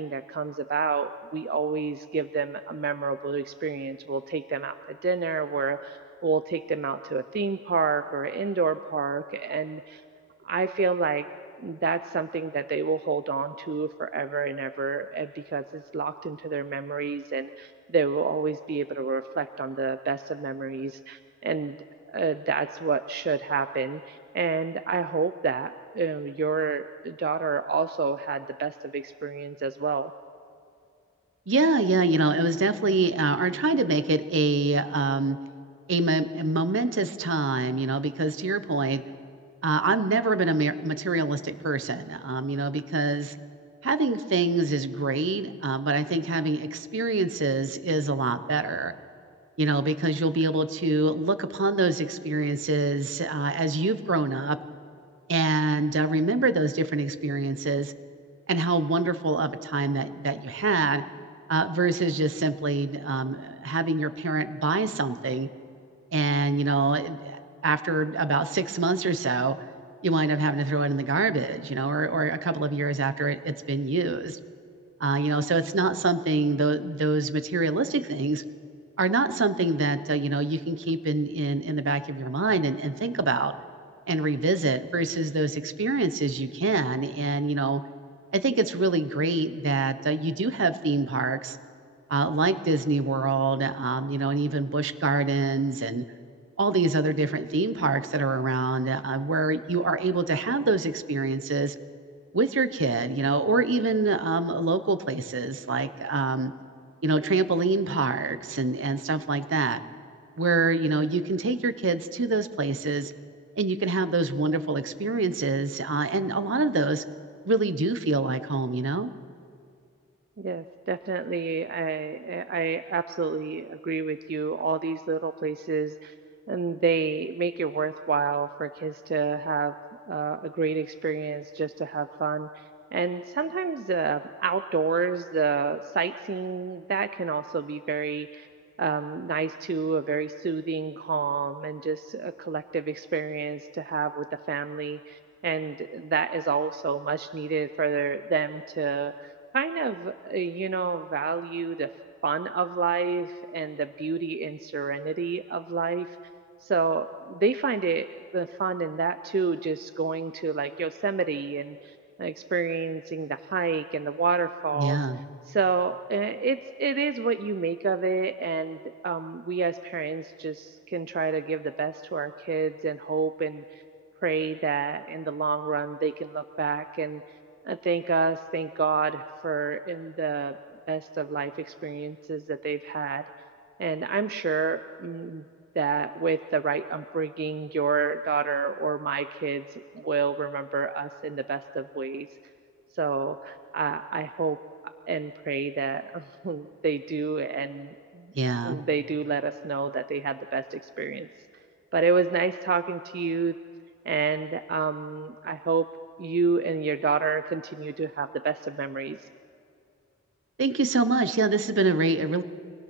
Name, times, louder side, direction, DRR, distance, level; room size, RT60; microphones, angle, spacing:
voice 1, 0.0-4.7 5.0-10.0 10.4-11.2 11.6-21.8 22.1-30.1 120.4-126.1 126.5-129.7 130.1-132.6 132.9-138.5 138.8-151.9 152.2-156.2 156.6-158.1 158.3-165.0 165.5-173.6 174.2-177.2 177.6-180.5 180.9-183.2 183.8-185.4 185.7-189.6 189.9-192.3 193.0-194.6 195.1-198.3 198.6-201.3 201.9-203.5 204.1-205.8 206.2-209.2, right 5 dB, 50° right, 11 dB, 0.4 m, -28 dB
voice 2, 31.5-35.4 35.9-39.0 39.6-43.4 43.8-48.9 49.6-54.6 55.3-57.9 58.5-61.0 61.5-65.5 66.1-69.6 70.0-74.4 75.0-78.4 79.0-83.5 84.1-87.8 88.3-91.6 92.1-96.0 96.6-101.7 102.3-106.5 107.0-109.8 110.4-113.1 113.6-117.0 117.4-119.1 164.7-165.2 198.3-198.8 210.6-212.4, right 3 dB, 75° right, 13 dB, 0.9 m, -25 dB
26.0 x 20.0 x 6.2 m, 2.5 s
head